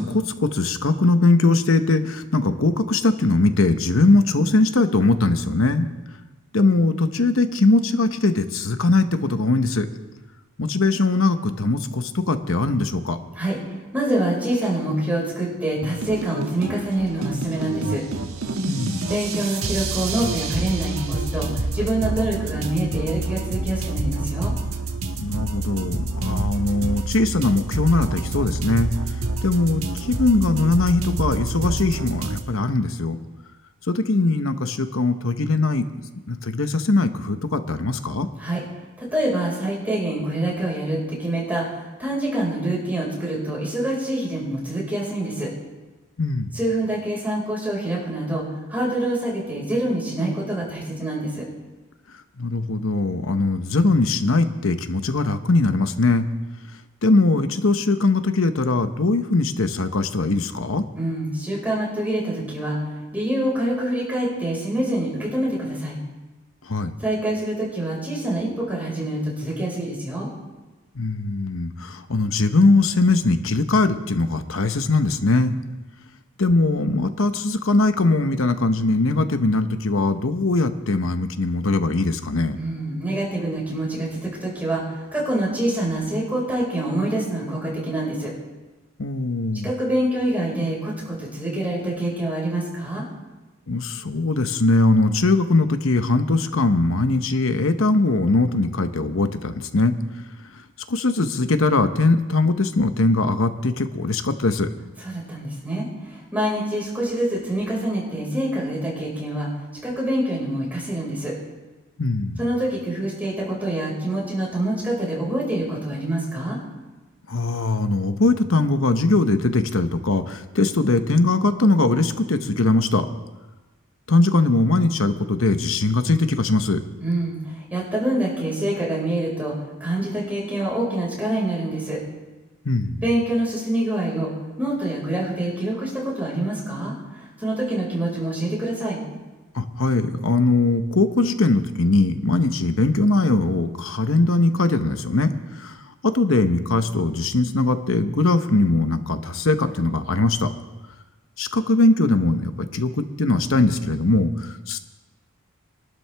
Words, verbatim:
コツコツ資格の勉強をしていて、なんか合格したっていうのを見て自分も挑戦したいと思ったんですよね。でも途中で気持ちが切れて続かないってことが多いんです。モチベーションを長く保つコツとかってあるんでしょうか？はい。まずは小さな目標を作って達成感を積み重ねるのがおすすめなんです。勉強の記録をノートやカレンダーに残すと、自分の努力が見えてやる気が続きやすくなりますよ。なるほど。あの小さな目標ならできそうですね。でも気分が乗らない日とか忙しい日もやっぱりあるんですよ。そういう時になんか習慣を途切れない途切れさせない工夫とかってありますか？はい。例えば最低限これだけをやるって決めた短時間のルーティンを作ると、忙しい日でも続きやすいんです。うん、数分だけ参考書を開くなど、ハードルを下げてゼロにしないことが大切なんです。なるほど。あのゼロにしないって気持ちが楽になりますね。でも一度習慣が途切れたらどういうふうにして再開したらいいですか？うん、習慣が途切れた時は理由を軽く振り返って責めずに受け止めてください。はい。再開する時は小さな一歩から始めると続きやすいですよ。うーんあの自分を責めずに切り替えるっていうのが大切なんですね。でもまた続かないかもみたいな感じにネガティブになるときはどうやって前向きに戻ればいいですかね？うん、ネガティブな気持ちが続くときは過去の小さな成功体験を思い出すのが効果的なんです。おー資格勉強以外でコツコツ続けられた経験はありますか？そうですね。あの中学の時半年間毎日英単語をノートに書いて覚えてたんですね。少しずつ続けたら点単語テストの点が上がって結構嬉しかったです。そうだったんですね。毎日少しずつ積み重ねて成果が出た経験は資格勉強にも活かせるんです。うん、その時工夫していたことや気持ちの保ち方で覚えていることはありますか？あーあの覚えた単語が授業で出てきたりとかテストで点が上がったのが嬉しくて続けられました。短時間でも毎日やることで自信がついた気がします。うん、やった分だけ成果が見えると感じた経験は大きな力になるんです。うん、勉強の進み具合をノートやグラフで記録したことはありますか？その時の気持ちも教えてください。あはいあの高校受験の時に毎日勉強内容をカレンダーに書いてたんですよね。後で見返すと自信につながってグラフにもなんか達成感っていうのがありました。資格勉強でもやっぱり記録っていうのはしたいんですけれども、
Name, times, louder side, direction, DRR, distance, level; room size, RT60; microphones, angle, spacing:
voice 1, 0.0-5.9 6.5-9.9 10.6-13.2 18.7-19.1 25.2-28.9 29.4-33.2 33.9-35.9 36.3-38.3 46.2-46.6 52.4-56.3 57.0-60.8 66.7-66.9 71.0-75.6 76.4-82.6 89.0-89.7 93.7-99.9 100.9-104.7 112.0-112.4 117.3-123.1 124.1-126.8 132.6-133.0 139.5-145.3 145.6-145.7 146.0-150.5 151.4-154.8, left 2 dB, 70° left, 9 dB, 0.9 m, -20 dB
voice 2, 13.3-18.0 19.1-24.5 38.4-38.6 39.0-45.5 46.5-48.4 48.7-51.4 60.9-62.8 63.1-66.0 67.0-70.3 82.6-88.3 89.6-93.0 105.0-109.5 109.8-111.3 112.4-116.6 127.0-129.5 129.8-132.0 133.0-134.3 134.6-139.0, right 1 dB, 10° right, -4 dB, 5.0 m, -26 dB
sound 1, 15.8-32.4, right 2 dB, 85° right, 1.3 m, -27 dB
23.0 x 12.0 x 3.5 m, 1.2 s
head